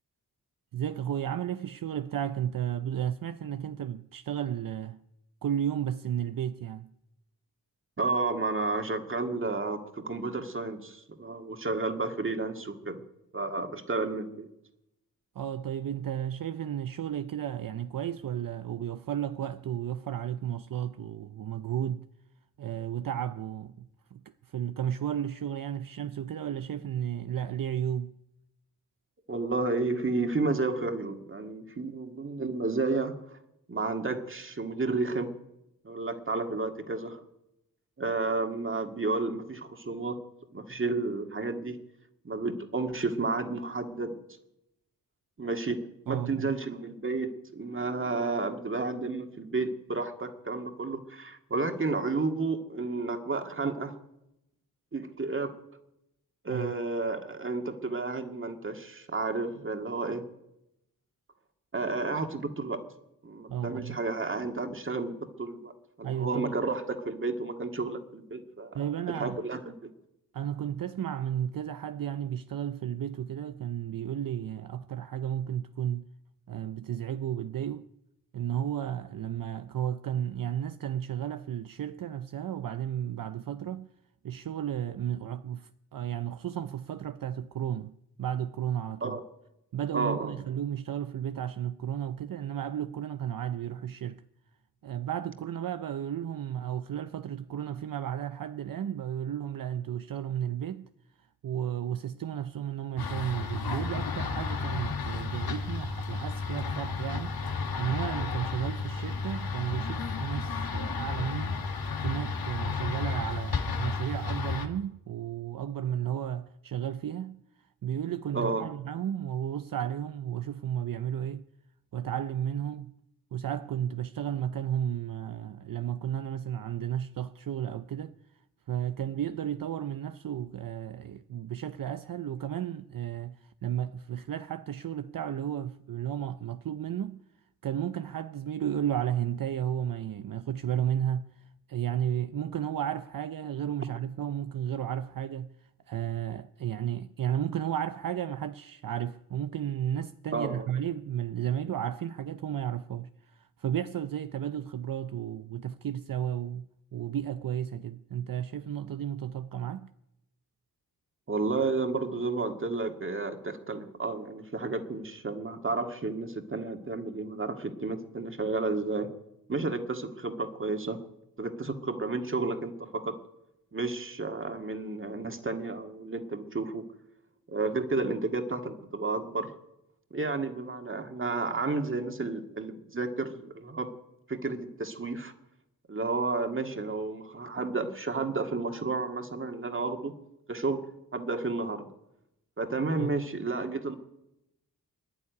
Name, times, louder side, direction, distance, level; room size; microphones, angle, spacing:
voice 1, 0.7-5.0 5.4-6.9 15.4-22.1 22.6-28.2 46.1-46.5 56.5-56.7 63.5-64.0 66.0-66.6 68.7-69.4 70.3-76.1 76.5-77.9 78.3-83.9 84.2-89.2 89.7-94.2 94.8-100.9 101.4-107.4 107.8-111.6 112.0-117.4 117.8-121.5 121.9-122.9 123.3-128.1 128.7-137.2 137.6-156.7 156.9-159.9 193.0-193.2, right 10 dB, 65° right, 0.6 m, -33 dB
voice 2, 8.0-13.0 13.3-14.5 29.3-33.2 33.7-35.3 35.8-37.2 38.0-40.2 40.5-41.8 42.2-44.2 45.4-54.0 54.9-55.6 56.4-60.3 61.7-62.8 63.2-65.7 66.0-68.8 69.1-69.6 89.0-89.2 89.9-90.3 118.3-118.6 150.3-150.7 161.3-169.1 169.5-171.0 171.4-173.1 173.7-176.8 177.5-179.5 180.1-183.9 184.3-185.3 185.9-190.1 190.5-190.8 191.1-191.9 192.6-193.9, right 3 dB, 35° right, 2.1 m, -31 dB
sound 1, 103.0-114.7, left 4 dB, 90° left, 2.2 m, -32 dB
26.0 x 11.0 x 9.5 m
wide cardioid pair, 115°, 36 cm